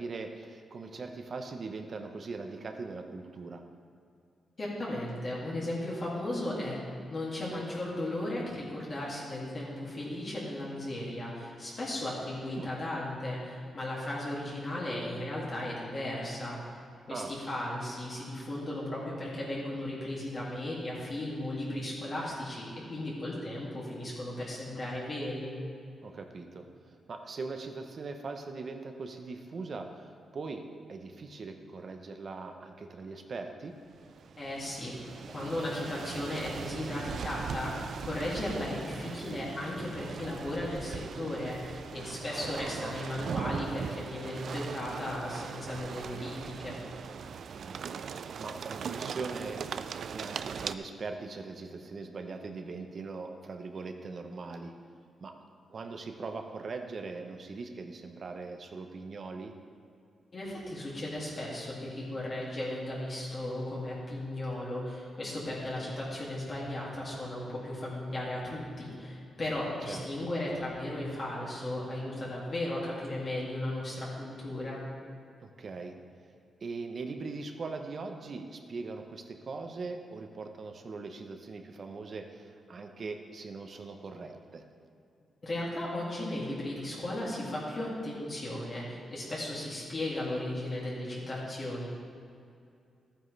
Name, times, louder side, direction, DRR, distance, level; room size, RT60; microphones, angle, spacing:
voice 1, 0.0-3.6 12.5-12.7 17.1-17.4 26.0-30.6 30.9-33.7 42.6-43.0 47.5-47.8 48.1-54.7 55.2-55.4 55.7-59.5 69.9-70.3 75.4-76.0 76.6-84.6, right 4 dB, 45° right, 5 dB, 0.9 m, -41 dB
voice 2, 4.6-6.8 7.1-16.6 17.0-25.6 34.4-34.9 35.3-46.8 60.3-74.8 85.4-91.9, left 1 dB, 40° left, -6 dB, 2.4 m, -36 dB
sound 1, 33.9-50.8, right 6 dB, 65° right, 0.3 m, -40 dB
13.5 x 9.2 x 3.3 m, 2.4 s
cardioid pair, 115°, 0 cm